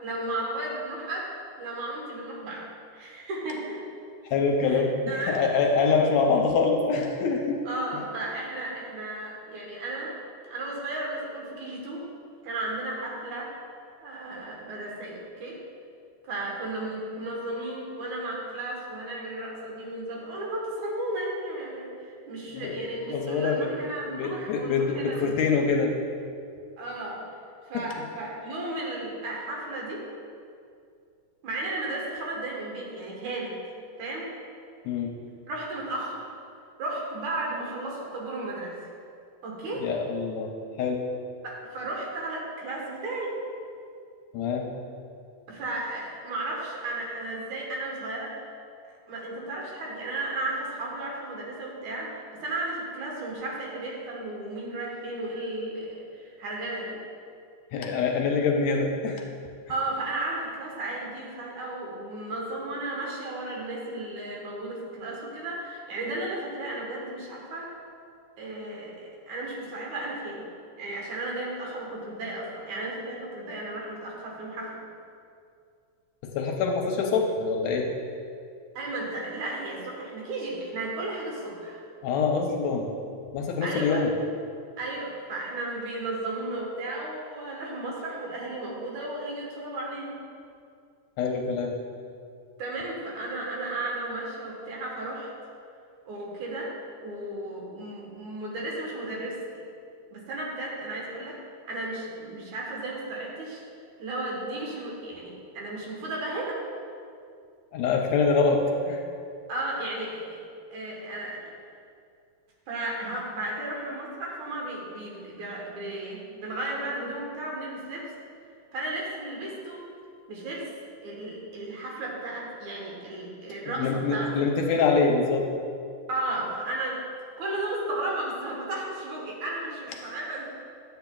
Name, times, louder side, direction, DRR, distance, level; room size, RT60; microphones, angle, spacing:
voice 1, 0.0-2.7 2.9-3.8 4.6-5.4 7.7-10.1 10.5-12.1 12.4-13.5 14.0-15.6 16.3-25.5 26.8-27.2 27.6-30.1 31.4-33.6 34.0-34.3 35.5-36.2 36.8-38.7 39.4-39.9 41.4-43.4 45.5-48.5 49.1-57.0 59.7-67.8 68.4-70.4 70.8-74.8 78.8-81.8 83.6-84.0 84.8-90.2 92.6-95.3 96.1-96.7 97.0-99.6 100.1-101.4 101.7-103.6 104.0-106.6 109.5-110.4 110.7-111.4 112.7-118.1 118.7-119.8 120.3-120.7 121.0-124.3 126.1-127.0 127.4-130.5, right 2 dB, 80° right, -2 dB, 2.7 m, -34 dB
voice 2, 4.3-5.0 5.3-7.6 22.5-22.8 23.1-23.7 24.2-26.0 27.7-27.8 34.9-35.1 39.8-40.5 40.8-41.1 44.3-44.7 57.7-59.2 76.2-77.9 82.0-82.9 83.3-84.1 91.2-91.8 107.7-109.0 123.8-125.5, left 4 dB, 80° left, 2 dB, 1.7 m, -25 dB
10.0 x 7.9 x 2.3 m, 2.4 s
omnidirectional pair, 3.3 m